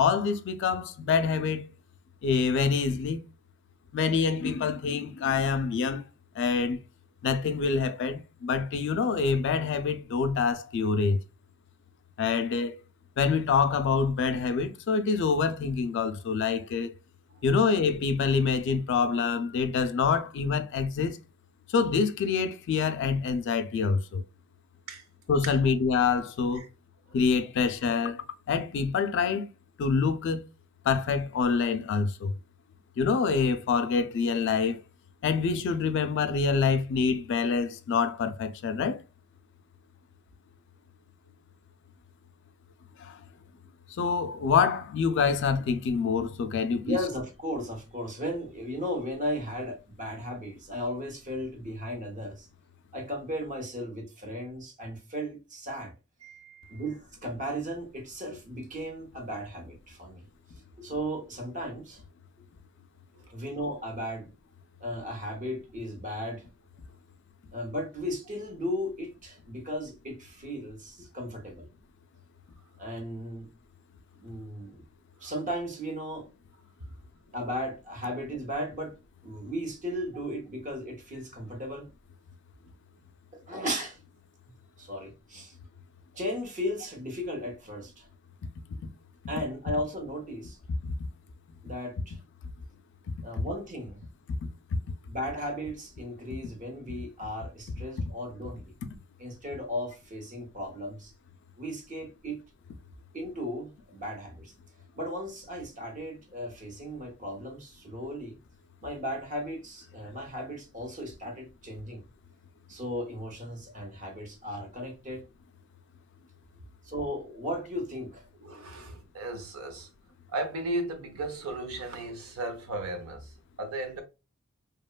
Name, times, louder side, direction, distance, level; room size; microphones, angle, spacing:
voice 1, 0.0-1.7 2.2-3.2 3.9-6.0 6.4-6.8 7.2-11.2 12.2-12.7 13.2-16.9 17.4-21.2 21.7-24.2 25.3-26.6 27.1-29.5 29.8-30.4 30.9-32.3 33.0-34.8 35.2-39.0 43.0-43.2 43.9-47.0 90.8-90.9, left 5 dB, 60° left, 0.3 m, -26 dB
voice 2, 46.8-52.5 52.9-55.9 56.7-60.2 60.8-62.0 63.3-64.3 64.8-66.5 67.5-71.7 72.8-73.5 74.2-74.8 75.2-76.3 77.3-81.9 83.5-84.0 84.8-85.5 86.1-88.1 89.3-90.6 91.6-92.2 93.2-94.0 95.1-98.7 99.2-101.1 101.6-102.4 103.1-104.5 105.0-108.4 108.8-112.0 112.7-115.2 116.8-118.3, equal, 35° right, 0.7 m, -36 dB
voice 3, 56.2-56.8 75.2-75.3 76.8-76.9 118.4-119.9 120.3-124.0, right 2 dB, 85° right, 0.6 m, -36 dB
2.9 x 2.1 x 2.2 m
head